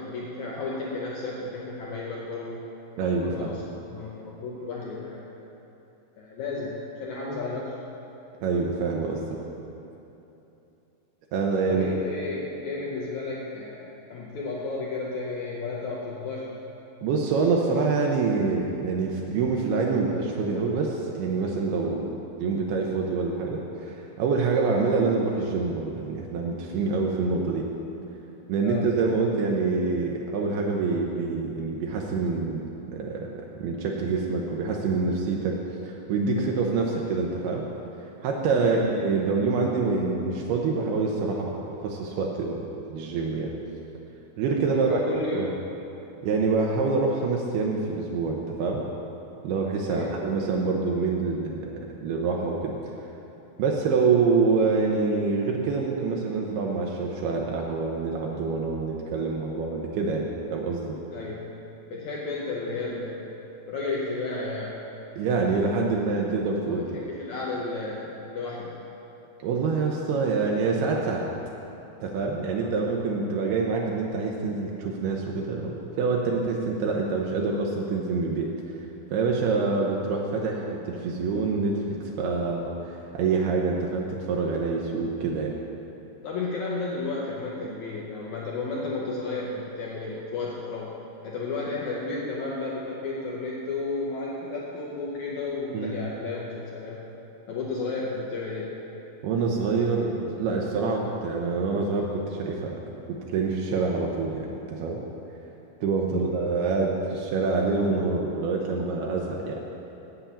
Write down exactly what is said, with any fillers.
خلّيك حاول تحمي نَفْسك وتحمي حبايبك برضه، ما أيوه فاهم. ينفعش تبقى موجود لوحدك آآ لازم عشان يحافظ على نَفْسه. أيوه فاهم قصدك. أنا طيب أنت يعني إيه إيه بالنسبة لك آه، لمّا بتبقى فاضي كده بتعمل إيه والّا أنت ما بتفضاش؟ بُص، هو أنا الصراحة يعني يعني في يومي في العادي ما بيبقاش فاضي أوي، بس يعني مثلًا لو اليوم بتاعي فاضي والّا حاجة، أول حاجة باعملها إن أنا باروح الgym برضه، يعني إحنا متفقين أوي في النقطة دي، لإن أنت آه، زي ما قُلت يعني أول حاجة بي بي يعني بيحسّن من آآ من شكل جسمك وبيحسّن من نفسيتك ويدّيك ثقة في نفسك كده أنت فاهم؟ حتى أيوه، يعني لو اليوم عندي م مش فاضي باحاول الصراحة أخصّص وقت للgym يعني. غير كده بقى بتروح كل يوم؟ يعني باحاول أروح خمس أيام في الأسبوع أنت فاهم؟ اللي هو بحيث أخلّي آه، مثلًا برضه يومين لل للراحة وكده. بس لو يعني غير كده ممكن مثلًا أنزل أقعد مع الشباب شوية على القهوة، نلعب دومنة، نتكلم مع بعض كده يعني، فاهم قصدي؟ أيوه. بتحب أنت اللي هي ال الراجل الاجتماعي يعني، يعني إلى حدٍ ما تقدر ما تقول كده. بتحبش القعدة ال لوحدك. والله يا اسطى يعني هي ساعات ساعات، أنت فاهم؟ يعني أنت ممكن تبقى جاي معاك إن أنت عايز تنزل تشوف ناس وكده، وفي أوقات تانية تحس أنت لأ، أنت مش قادر أصلًا تنزل من البيت. فيا باشا بتروح فاتح التلفزيون، نتفليكس بقى، أي حاجة أنت فاهم، تتفرج على يوتيوب كده يعني. طب الكلام ده دلوقتي أمّا أنت كبير، أمّا طب أمّا أنت كنت صغير كنت بتعمل إيه في وقت فراغك؟ يعني طب دلوقتي إحنا كبير تمام، لا معاك إنترنت ومعاك لابتوب وكده إمم. وبتلاقي أفلام ومسلسلات، طب وأنت صغير كنت بتعمل إيه؟ وأنا صغير لأ الصراحة كنت يعني أنا وأنا صغير كنت شقي، كنت تلاقيني في الشارع على طول يعني أنت فاهم؟ كنت بافضل قاعد في الشارع ليل ونهار لغاية لمّا أزهق يعني.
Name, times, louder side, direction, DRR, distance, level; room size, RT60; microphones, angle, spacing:
voice 1, 0.0-2.6 3.2-3.6 3.9-5.3 6.2-7.8 11.7-16.5 28.6-28.9 38.6-38.9 44.9-45.5 49.9-50.1 61.1-61.5 61.9-63.3 63.7-64.8 66.7-68.8 72.5-72.7 86.2-90.9 91.2-97.0 97.5-98.8 106.1-106.4, left 3 dB, 80° left, -4 dB, 1.7 m, -33 dB
voice 2, 3.0-3.5 8.4-9.4 11.3-11.9 17.0-22.1 22.4-27.7 28.5-35.6 35.8-37.7 38.2-43.5 44.4-45.0 45.4-45.5 46.2-48.8 49.4-52.7 53.6-61.0 65.2-66.8 69.4-71.3 72.0-78.5 79.1-85.5 95.7-96.0 99.2-102.8 103.3-105.0 105.8-109.6, right 4 dB, 80° right, -1 dB, 2.7 m, -26 dB
8.5 x 7.9 x 7.1 m, 3.0 s
omnidirectional pair, 4.6 m